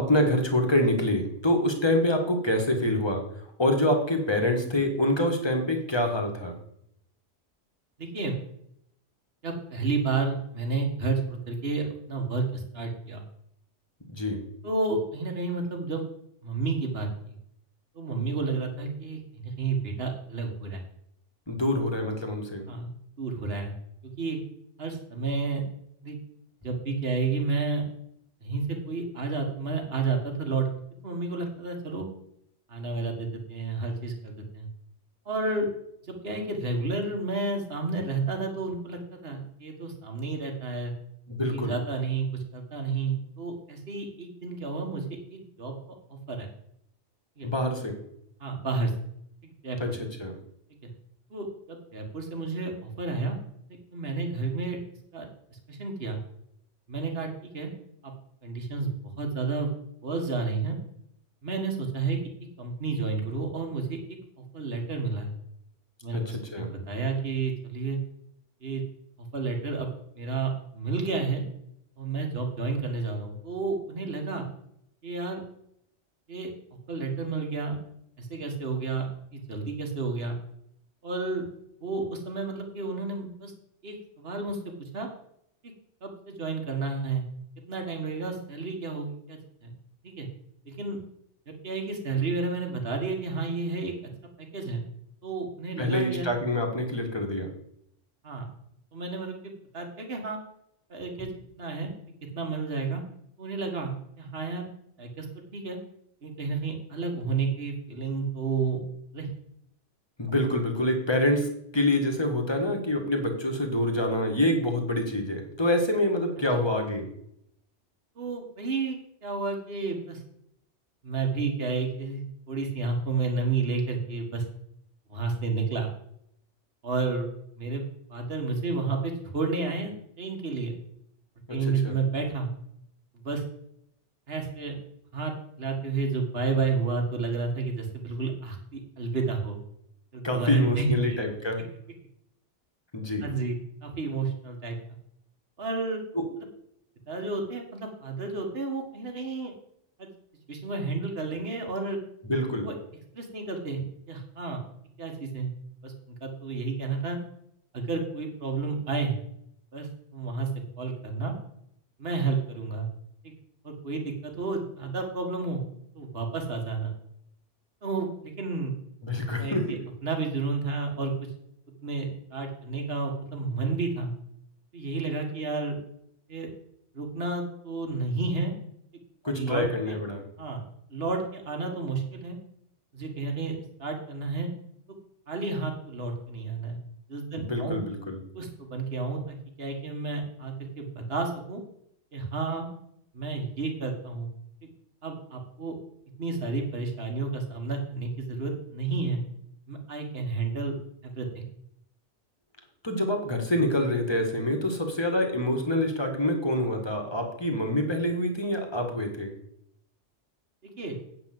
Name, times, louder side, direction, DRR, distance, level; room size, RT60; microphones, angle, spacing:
voice 1, 0.0-3.2 3.6-6.5 14.1-14.4 21.5-22.7 41.3-41.7 47.4-48.0 49.8-49.9 50.2-50.3 66.1-66.7 95.8-97.5 110.2-117.1 131.5-132.0 140.2-141.6 142.9-143.2 146.1-146.3 152.2-152.7 169.0-169.8 179.2-180.2 187.4-188.2 202.8-209.3, left 1 dB, 20° left, 3 dB, 1.8 m, -26 dB
voice 2, 8.0-8.4 9.4-13.2 14.6-16.1 16.4-17.4 18.0-20.8 22.7-22.9 23.2-23.7 24.2-24.4 24.8-25.6 26.0-26.2 26.6-27.8 28.4-30.7 31.0-32.1 32.7-34.7 35.3-35.7 36.1-40.9 41.5-45.0 45.3-45.7 46.3-46.5 47.4-47.5 48.4-48.9 49.4-49.8 51.3-53.4 53.9-54.8 55.1-55.3 55.7-56.2 56.9-57.7 58.0-58.1 58.4-58.9 59.2-59.7 60.0-60.8 61.4-62.2 62.6-64.2 64.5-65.3 66.0-68.0 68.6-68.8 69.2-69.9 70.2-71.4 72.0-74.4 75.0-75.4 76.3-76.5 76.9-77.8 78.2-80.4 81.0-81.4 81.8-83.5 83.8-85.1 85.6-85.7 86.0-87.2 87.7-89.7 90.0-90.3 90.7-91.0 91.5-93.9 94.4-94.8 95.2-96.3 98.2-98.5 98.9-100.4 100.9-101.3 101.6-101.9 102.3-103.0 103.4-104.7 105.0-105.3 105.5-105.8 106.2-108.8 109.1-109.3 116.5-116.6 118.2-120.2 121.0-122.2 122.5-124.4 125.1-125.9 126.8-127.3 127.6-127.8 128.1-130.7 131.5-132.5 133.2-133.4 134.3-134.8 135.1-139.6 140.1-141.2 143.2-144.8 145.6-146.0 147.1-149.5 150.0-150.1 150.5-152.0 152.6-152.8 153.1-154.6 155.0-155.5 155.8-155.9 156.2-157.2 157.7-159.1 159.7-160.5 160.8-161.3 162.0-162.9 163.2-163.3 163.6-165.6 165.9-166.9 167.8-168.7 169.4-169.6 170.0-171.1 171.8-174.1 174.7-175.8 176.3-176.5 176.9-178.5 179.2-180.0 180.4-180.6 180.9-182.4 182.9-184.5 185.3-186.8 187.1-187.8 188.3-191.6 192.1-192.7 193.1-194.3 195.0-195.8 196.2-199.2 199.7-200.8 201.0-201.5 210.8-211.0, right 4 dB, 55° right, 2 dB, 1.9 m, -31 dB
8.8 x 5.7 x 7.7 m, 0.74 s
omnidirectional pair, 1.2 m